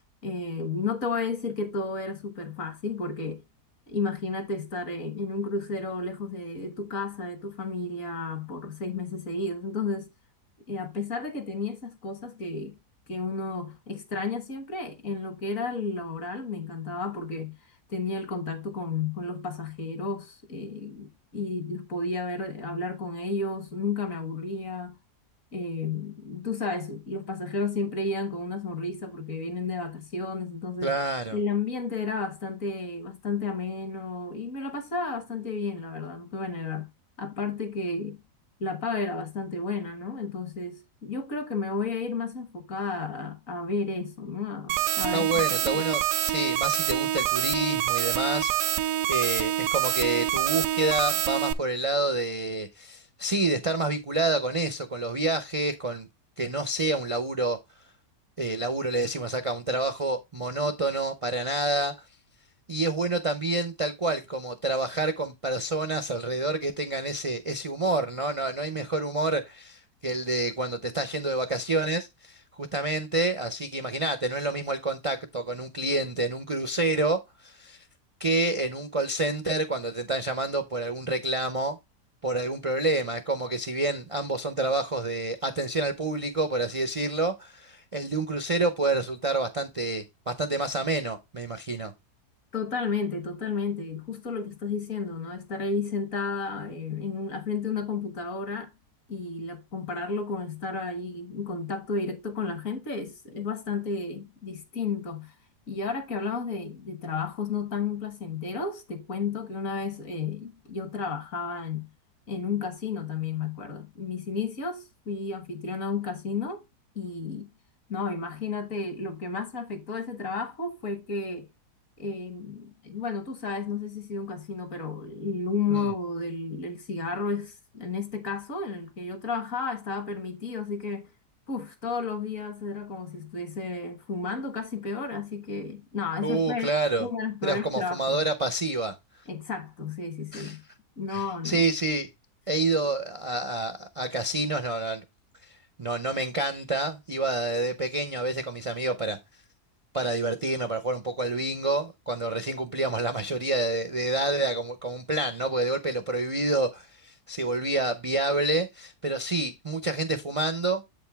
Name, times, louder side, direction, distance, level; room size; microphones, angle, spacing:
voice 1, 0.2-3.4 3.9-10.1 10.7-12.8 13.1-17.5 17.9-25.0 25.5-31.0 31.3-36.9 37.2-38.2 38.6-45.8 92.5-98.7 99.1-105.3 105.7-111.9 112.3-116.6 116.9-117.5 117.9-121.5 122.0-131.1 131.5-136.7 137.0-138.2 139.3-140.6 141.0-141.7, left 4 dB, 55° left, 1.6 m, -32 dB
voice 2, 30.8-31.4 45.1-56.1 56.4-57.6 58.4-62.0 62.7-77.8 78.2-81.8 82.2-91.9 125.7-125.9 136.2-137.1 137.4-138.9 140.3-140.6 141.1-142.1 142.5-145.0 145.8-149.2 149.9-160.8, right 2 dB, 50° right, 0.4 m, -28 dB
sound 1, 44.7-51.5, right 13 dB, 70° right, 0.9 m, -26 dB
7.7 x 5.3 x 3.4 m
omnidirectional pair, 1.7 m